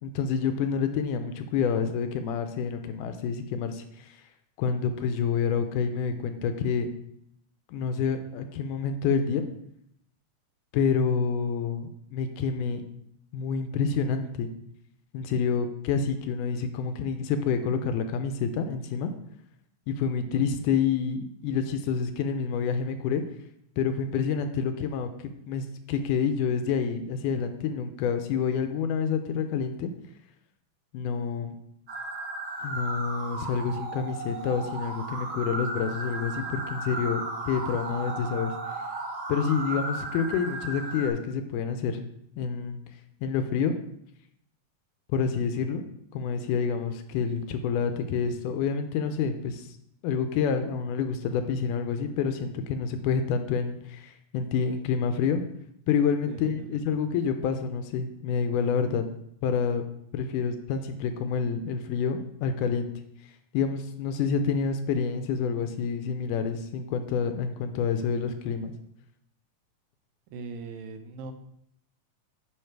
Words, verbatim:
Entonces yo pues no le tenía mucho cuidado a eso de quemarse, de no quemarse, de si quemarse. Cuando pues yo voy a Arauca y me doy cuenta que no sé a qué momento del día, pero me quemé muy impresionante. En serio, que así que uno dice como que ni se puede colocar la camiseta encima. Y fue muy triste y, y lo chistoso es que en el mismo viaje me curé, pero fue impresionante lo quemado que, me, que quedé y yo desde ahí hacia adelante nunca, si voy alguna vez a Tierra Caliente, no, no salgo sin camiseta o sin algo que me cubra los brazos o algo así, porque en serio quedé traumado desde esa vez. Pero sí, digamos, creo que hay muchas actividades que se pueden hacer en, en lo frío, por así decirlo. Como decía, digamos, que el chocolate, que esto, obviamente no sé, pues algo que a, a uno le gusta es la piscina o algo así, pero siento que no se puede tanto en, en, ti- en clima frío, pero igualmente es algo que yo paso, no sé, me da igual la verdad, para, prefiero tan simple como el, el frío al caliente. Digamos, no sé si ha tenido experiencias o algo así similares en cuanto a, en cuanto a eso de los climas. Eh, no,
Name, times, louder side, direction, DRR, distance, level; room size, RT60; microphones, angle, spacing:
voice 1, 0.0-4.2 4.6-6.9 7.7-9.5 10.7-12.8 13.3-14.5 15.1-19.1 19.9-23.2 23.8-25.1 25.5-29.9 30.9-31.6 32.6-37.2 37.5-38.5 39.3-42.1 42.4-42.8 43.2-43.7 45.1-45.8 46.1-49.7 50.0-55.4 55.9-59.1 59.4-59.8 60.1-62.9 63.5-68.7, left 6 dB, 80° left, 8 dB, 2.0 m, -28 dB
sound 1, 31.9-41.1, right 2 dB, 60° right, 1.2 m, -35 dB
voice 2, 56.3-57.0 70.3-71.3, right 4 dB, 85° right, 7 dB, 2.4 m, -40 dB
9.9 x 3.8 x 4.5 m, 0.73 s
omnidirectional pair, 3.9 m